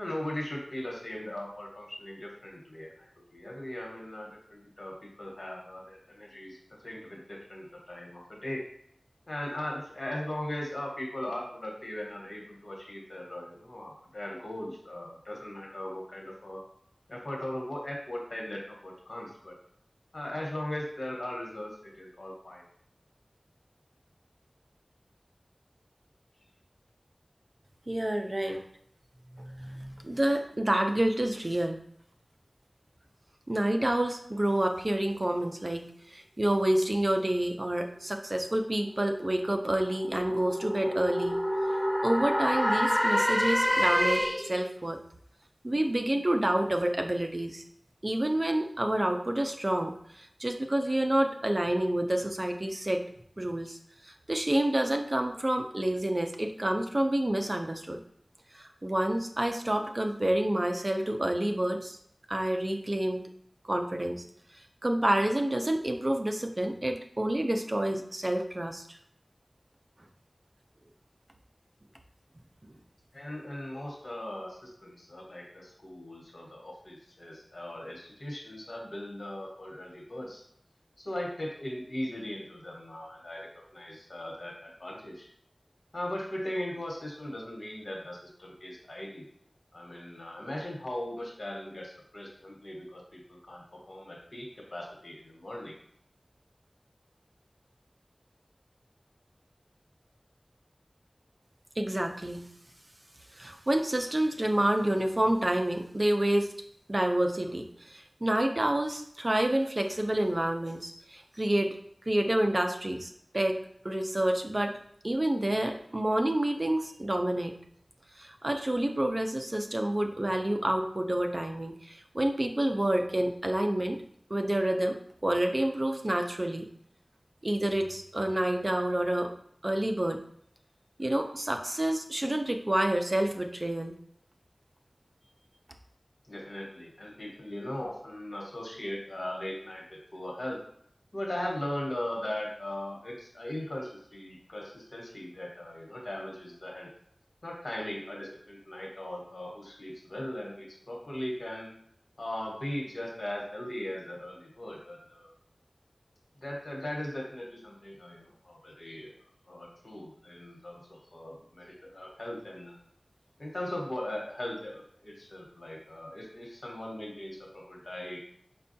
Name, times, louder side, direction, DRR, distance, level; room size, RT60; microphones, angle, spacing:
voice 1, 0.0-6.6 6.8-8.6 9.3-16.6 17.1-19.5 20.1-22.6 73.1-80.4 81.0-85.3 85.9-89.2 89.7-95.8 136.3-140.6 141.1-146.9 147.4-151.7 152.2-155.3 156.4-159.1 159.4-162.7 163.4-168.2, left 1 dB, 75° left, -1 dB, 1.0 m, -39 dB
voice 2, 27.9-28.6 29.4-31.8 33.5-41.4 42.0-45.0 45.6-47.6 48.0-53.1 53.4-53.8 54.0-58.0 58.5-62.0 62.3-63.2 63.7-64.2 64.8-69.0 101.8-102.5 103.4-106.5 106.9-111.8 112.1-114.8 115.0-117.6 118.2-124.0 124.3-126.7 127.4-129.3 129.6-130.2 131.0-133.9, right 1 dB, 45° right, 4 dB, 0.4 m, -28 dB
sound 1, 38.5-44.6, equal, 5° left, 0.5 m, -28 dB
5.3 x 2.2 x 2.6 m, 0.66 s
wide cardioid pair, 40°, 0 cm